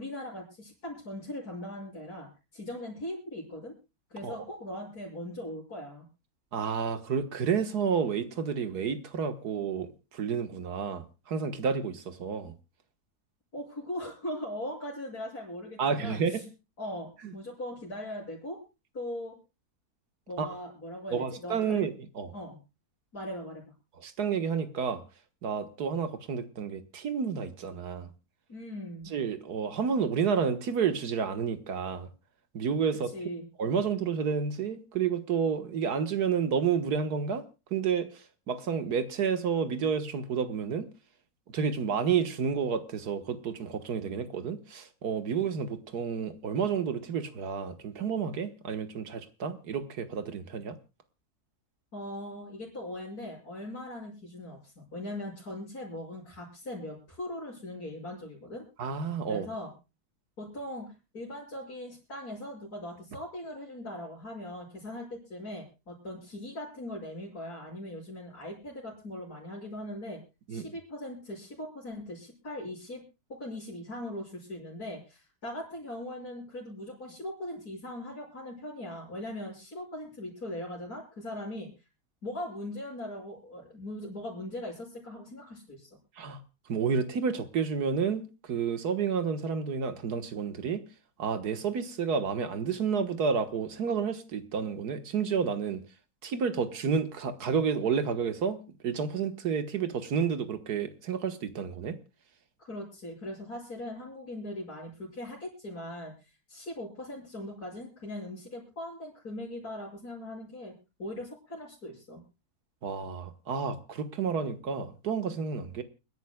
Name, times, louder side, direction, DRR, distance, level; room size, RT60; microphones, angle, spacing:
voice 1, 0.0-3.7 4.1-6.1 13.5-16.4 16.8-18.6 18.9-19.4 20.3-21.8 22.3-22.6 23.1-23.6 28.5-29.1 33.1-33.5 51.9-58.7 59.3-59.7 60.4-70.2 70.5-73.0 73.3-81.7 82.2-85.9 102.6-110.7 111.0-112.2, left 1 dB, 80° left, -6 dB, 6.9 m, -40 dB
voice 2, 6.5-12.5 15.8-16.4 17.2-17.3 20.4-20.5 21.1-22.3 24.0-25.0 25.4-28.1 29.1-32.1 32.5-33.1 33.6-37.5 37.7-40.9 41.5-50.8 58.8-59.5 70.5-70.6 86.2-86.4 86.7-90.8 91.2-95.8 96.2-98.6 98.8-102.0 112.8-115.8, right 6 dB, 90° right, 10 dB, 1.9 m, -30 dB
29.0 x 11.0 x 2.3 m, 0.29 s
omnidirectional pair, 1.6 m